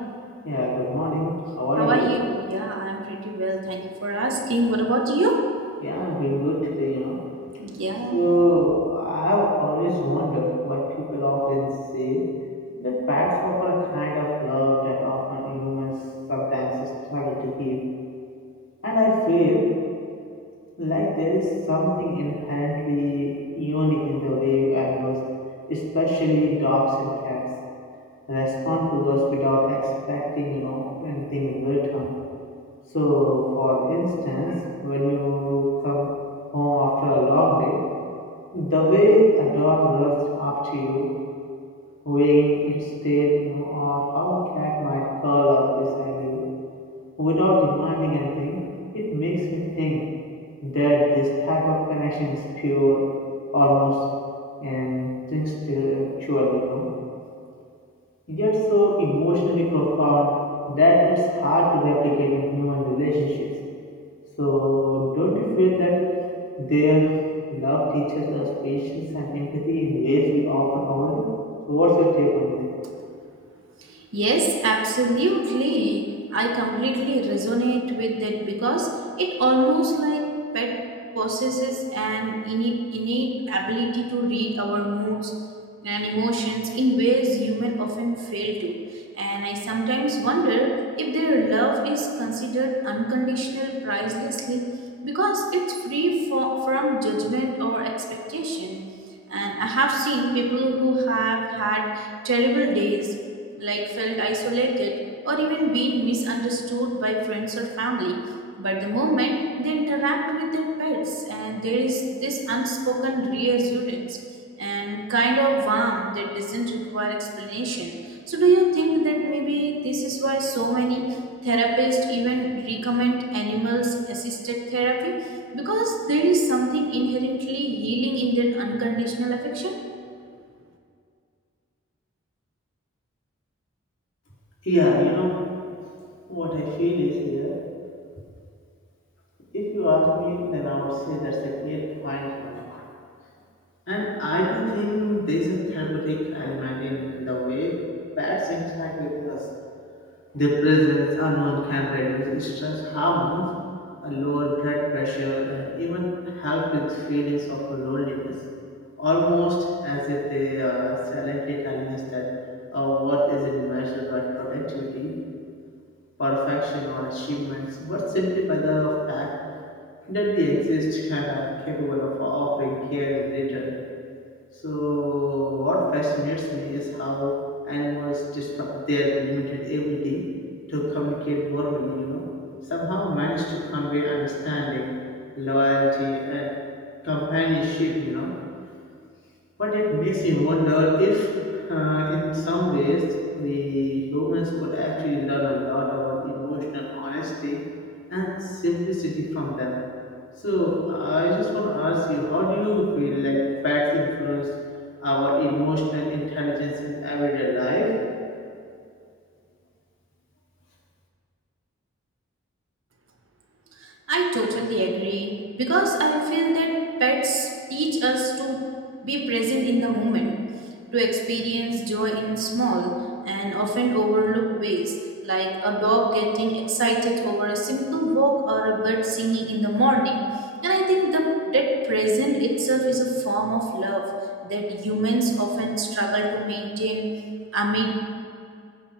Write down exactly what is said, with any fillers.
Yeah, good morning. How are How are you? you? Yeah, I'm pretty well. Thank you for asking. What about you? Yeah, I'm doing good today, you know. Yeah. So, I've always wondered why people often say that pets offer a kind of love that often humans sometimes struggle to give. And I feel like there is something inherently unique in the way animals, especially dogs and cats, respond to us without expecting, you know, anything in return. So, for instance, when you come home after a long day, the way a dog runs after you, wagging its tail, you know, or how a cat might curl up beside you without demanding anything, it makes me think that this type of connection is pure, almost instinctual, you know, yet so emotionally profound that it's hard to replicate in human relationships. So, don't you feel that their love teaches us patience and empathy in ways we often overlook? So, what's your take on this? Yes, absolutely. I completely resonate with that because it almost like pet possesses an innate, innate ability to read our moods and emotions in ways human often fail to. And I sometimes wonder if their love is considered unconditional pricelessly because it's free for, from judgment or expectation. And I have seen people who have had terrible days, like felt isolated or even been misunderstood by friends or family. But the moment they interact with their pets, and there is this unspoken reassurance and kind of warmth that doesn't require explanation. So, do you think that maybe this is why so many therapists even recommend animals assisted therapy? Because there is something inherently healing in that unconditional affection? Yeah, you know, what I feel is here, if you ask me, then I would say that's a great point, you know. And I do think there's a therapeutic element in the way pets interact with us. Their presence alone can reduce stress hormones, uh, lower blood pressure, and even help with feelings of loneliness. Almost as if they are silently telling us that our worth isn't measured by productivity, perfection, or achievements, but simply by the fact that we exist and are capable of offering care in return. So, what fascinates me is how animals, despite their limited ability to communicate verbally, you know, somehow manage to convey understanding, loyalty, and companionship, you know. But it makes me wonder if, uh, in some ways, we humans could actually learn a lot about emotional honesty and simplicity from them. So, I just want to ask you, how do you feel like pets influence our emotional intelligence in everyday life? I totally agree because I feel that pets teach us to be present in the moment, to experience joy in small and often overlooked ways, like a dog getting excited over a simple walk or a bird singing in the morning. And I think the, that present itself is a form of love that humans often struggle to maintain amid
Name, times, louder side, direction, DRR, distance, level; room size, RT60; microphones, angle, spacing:
voice 1, 0.4-2.1 5.8-7.2 8.1-10.8 11.1-11.7 11.9-12.2 12.8-15.9 16.3-16.7 17.1-17.3 17.6-17.8 18.8-19.6 20.8-21.4 21.7-23.3 23.5-25.1 25.7-27.4 28.3-29.8 30.1-32.1 32.9-34.6 34.8-36.1 36.5-37.8 38.5-41.1 42.0-42.8 43.0-46.4 47.2-48.6 48.9-50.0 50.6-53.0 53.5-53.9 54.6-56.8 58.3-60.3 60.7-63.5 64.4-65.9 66.6-67.1 67.5-71.3 71.7-72.7 134.6-135.3 136.3-137.5 139.5-142.8 143.9-147.7 148.2-149.4 150.3-153.4 154.0-156.0 156.4-158.3 159.0-159.5 159.8-162.2 162.7-165.1 166.2-169.3 170.1-173.7 174.6-177.3 177.6-180.2 180.7-182.2 182.7-184.9 185.4-186.5 187.0-188.3 189.6-193.0 193.3-197.6 198.1-198.3 198.6-199.8 200.4-203.4 203.6-204.4 205.0-207.9, left 1 dB, 65° left, -5 dB, 3.2 m, -23 dB
voice 2, 1.8-5.5 7.6-8.2 74.1-78.9 79.2-80.8 81.1-85.4 85.8-88.7 89.2-94.6 95.0-98.0 98.3-98.8 99.3-103.1 103.6-105.0 105.2-108.2 108.6-114.2 114.6-117.9 118.3-125.2 125.5-129.8 214.1-218.7 219.0-220.4 220.9-223.0 223.2-224.9 225.2-230.2 230.6-234.1 234.5-237.1 237.5-237.9, right 1 dB, 75° right, 2 dB, 1.5 m, -24 dB
20.0 x 9.0 x 3.4 m, 2.3 s
head